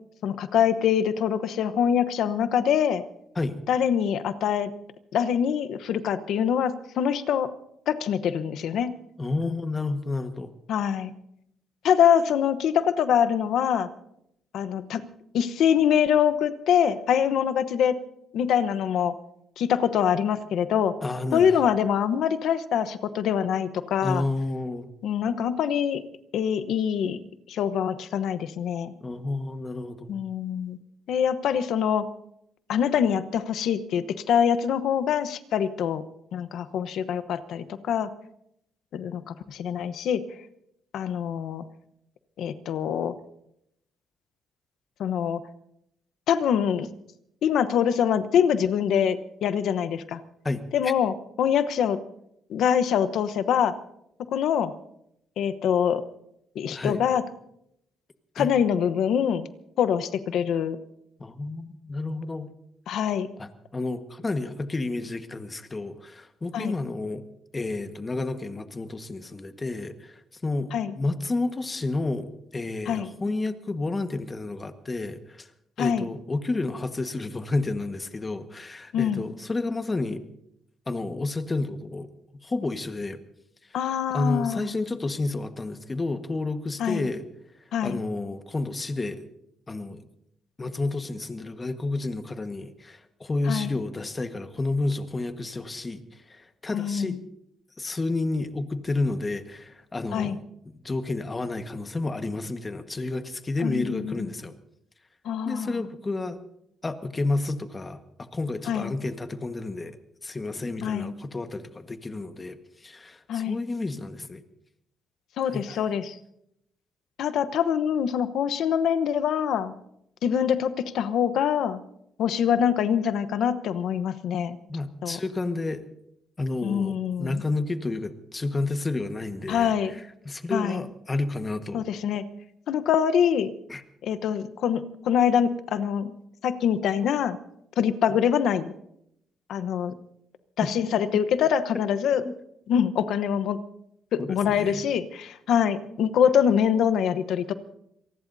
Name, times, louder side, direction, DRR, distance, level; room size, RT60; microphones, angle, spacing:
voice 1, 0.2-3.0 3.7-4.7 5.1-7.5 7.9-8.9 9.4-9.5 10.7-11.1 11.8-13.9 14.5-15.0 15.3-18.0 18.3-19.1 19.6-20.9 21.3-24.2 25.0-26.0 26.3-27.2 27.5-28.9 30.1-30.8 31.1-32.1 32.7-36.0 36.3-38.1 38.9-40.2 40.9-41.6 42.4-43.1 45.0-45.4 46.3-46.9 47.4-50.2 50.7-52.0 52.5-53.7 54.3-54.7 55.4-56.0 56.5-57.2 58.4-59.5 59.8-60.8 62.9-63.3 66.5-66.7 70.7-70.9 72.9-73.1 75.8-76.1 78.9-79.2 83.7-84.7 86.8-87.1 87.7-88.0 93.5-93.7 96.7-97.2 100.1-100.4 103.6-104.3 105.2-105.8 108.7-108.9 110.8-111.1 113.3-113.6 115.4-116.2 117.2-119.7 120.2-121.8 122.2-124.6 125.0-125.2 126.6-127.4 129.5-129.9 130.5-130.8 131.7-132.2 132.7-133.5 134.0-136.1 136.4-137.4 137.8-138.7 139.5-139.9 140.6-142.2 142.7-143.6 144.1-147.5, left 8 dB, 75° left, 12 dB, 1.0 m, -24 dB
voice 2, 9.2-10.5 21.0-21.6 24.0-24.9 29.0-30.2 50.4-50.9 56.7-57.0 58.4-58.5 61.2-62.5 63.4-67.2 67.5-75.5 75.8-80.2 80.9-82.1 82.4-83.2 84.1-87.2 87.8-89.2 89.7-90.0 90.6-97.2 97.8-100.4 100.6-104.5 105.4-106.4 106.8-110.0 110.2-114.4 115.4-115.8 124.7-125.8 126.4-131.8 133.7-133.8 142.2-142.3 144.2-144.8, left 2 dB, 25° left, 8 dB, 1.5 m, -30 dB
26.5 x 19.0 x 2.7 m, 0.77 s
cardioid pair, 90°, 0 cm